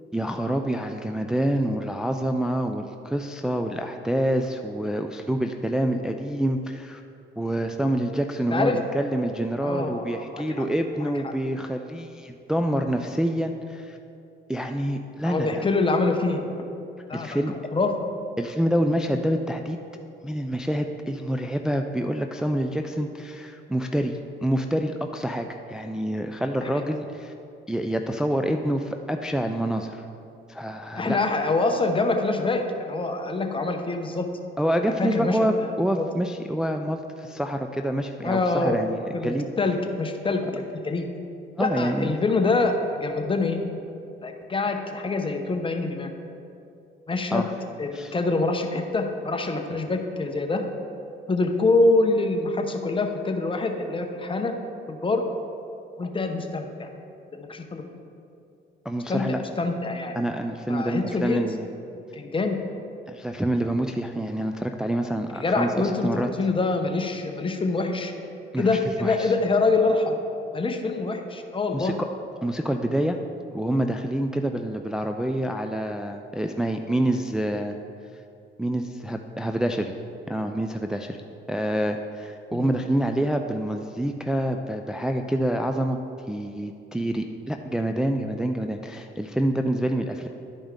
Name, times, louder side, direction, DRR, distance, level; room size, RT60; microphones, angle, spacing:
voice 1, 0.1-7.0 7.4-14.0 14.5-15.6 17.1-17.5 18.4-19.8 20.2-27.3 27.7-30.0 30.5-31.2 34.6-39.5 41.6-42.1 47.3-47.5 47.9-48.2 58.9-59.4 60.2-61.7 63.1-66.3 68.5-69.3 71.7-71.9 72.4-73.2 73.5-77.8 78.6-79.9 80.3-81.2 81.5-86.0 86.3-90.3, right 1 dB, 5° right, 5 dB, 0.3 m, -27 dB
voice 2, 9.6-10.6 11.0-11.3 15.2-16.7 17.1-17.9 26.6-26.7 30.9-32.6 32.9-34.3 35.0-36.1 38.2-38.8 39.1-41.1 41.6-43.6 44.2-46.1 47.1-47.4 47.8-50.6 51.3-54.5 54.9-55.2 56.0-56.9 57.4-57.8 59.1-60.1 60.7-61.4 62.1-62.6 65.4-68.1 68.6-70.2 70.5-71.9 82.5-82.7, left 3 dB, 25° left, 4 dB, 0.8 m, -25 dB
11.5 x 5.2 x 3.7 m, 2.6 s
cardioid pair, 90°, 20 cm